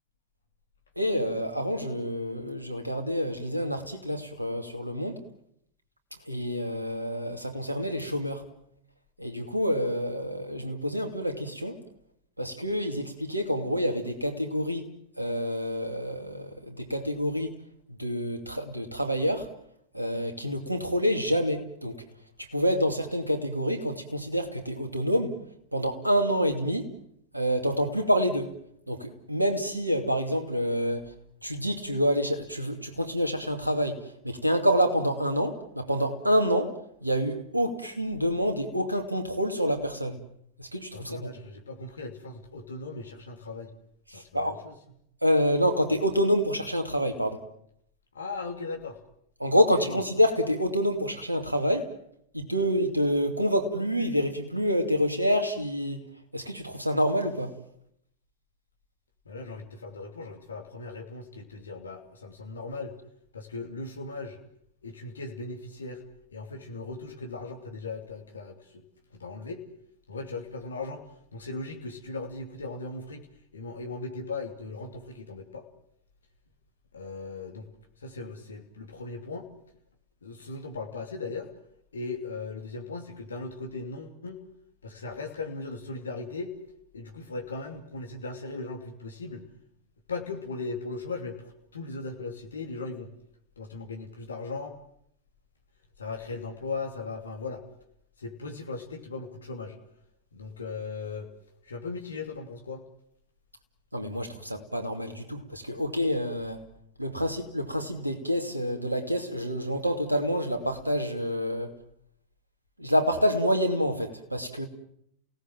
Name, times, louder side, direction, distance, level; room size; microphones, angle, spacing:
voice 1, 1.0-5.2 6.3-8.4 9.2-11.8 12.4-14.9 15.2-17.5 18.0-19.4 19.9-22.0 22.5-25.3 25.7-26.9 27.3-28.5 28.9-31.0 31.4-36.7 37.0-40.2 40.7-41.3 44.3-44.6 45.2-47.4 49.4-51.9 52.3-56.0 56.3-57.5 103.9-106.6 107.0-111.7 112.8-114.7, equal, 85° right, 2.6 m, -27 dB
voice 2, 40.9-43.7 44.1-44.7 48.1-49.0 49.7-50.0 59.3-62.9 63.3-64.4 64.8-66.0 66.3-68.8 69.1-69.6 70.1-71.0 71.3-73.3 73.5-75.7 76.9-77.7 78.0-79.5 80.2-81.5 81.9-84.4 84.8-86.5 86.9-89.4 90.1-93.1 93.6-94.7 96.0-97.6 98.2-99.8 100.3-101.3 101.7-102.8, left 3 dB, 70° left, 2.8 m, -38 dB
29.0 x 17.5 x 7.6 m
figure-of-eight pair, 90°, 0 cm